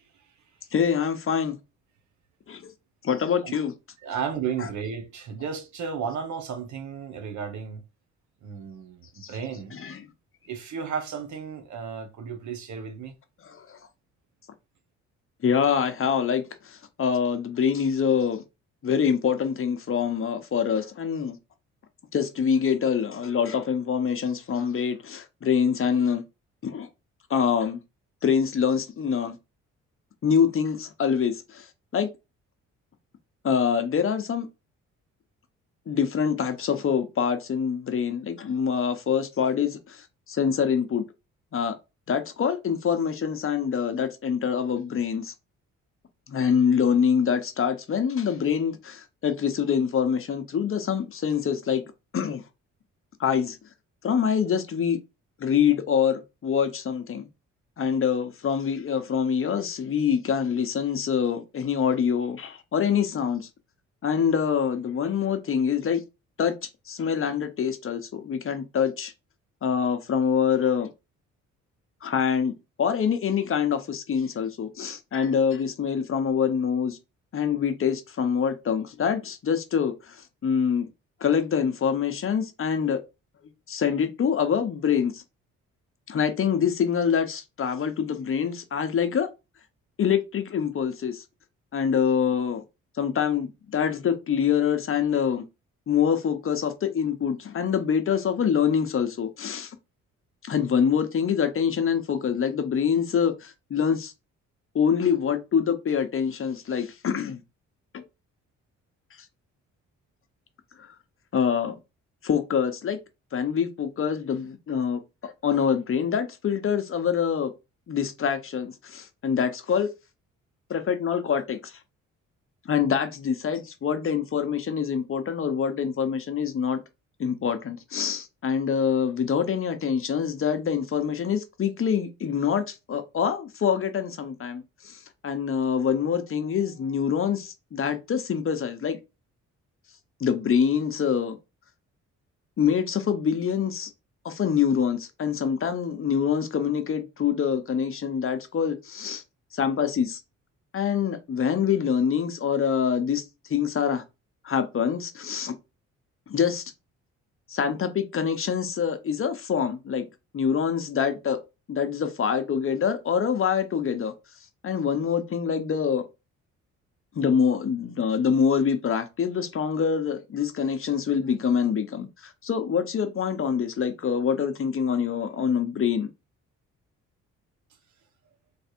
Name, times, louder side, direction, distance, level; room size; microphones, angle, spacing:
voice 1, 0.7-1.6 2.5-2.6 3.0-3.7 4.6-4.7 9.2-9.3 9.7-10.0 13.4-13.8 15.4-18.4 18.8-21.4 22.1-26.2 26.6-26.9 27.3-27.8 28.2-29.4 30.2-31.6 31.9-32.1 33.4-34.5 35.9-41.0 41.5-41.7 42.1-45.3 46.3-51.8 52.1-52.4 53.2-53.6 54.0-55.0 55.4-57.3 57.8-63.4 64.0-66.0 66.4-66.5 66.9-69.1 69.6-70.9 72.0-72.5 72.8-77.0 77.3-80.2 80.4-80.9 81.2-83.0 83.7-85.2 86.1-89.3 90.0-91.2 91.7-92.6 93.0-95.4 95.9-99.7 100.4-104.1 104.7-107.4 107.9-108.0 110.8-110.9 111.3-111.8 112.2-113.0 113.3-117.5 117.9-119.9 120.7-121.7 122.7-126.8 127.2-139.0 140.2-141.4 142.6-143.9 144.2-149.2 149.5-150.2 150.7-153.2 153.5-154.0 154.4-155.6 156.3-156.6 157.5-160.1 160.3-161.4 161.7-164.1 164.6-166.1 167.1-176.1, left 7 dB, 45° left, 0.9 m, -25 dB
voice 2, 4.0-7.8 8.4-9.8 10.5-13.1, right 6 dB, 70° right, 1.1 m, -33 dB
3.4 x 3.2 x 4.4 m
cardioid pair, 90°, 30 cm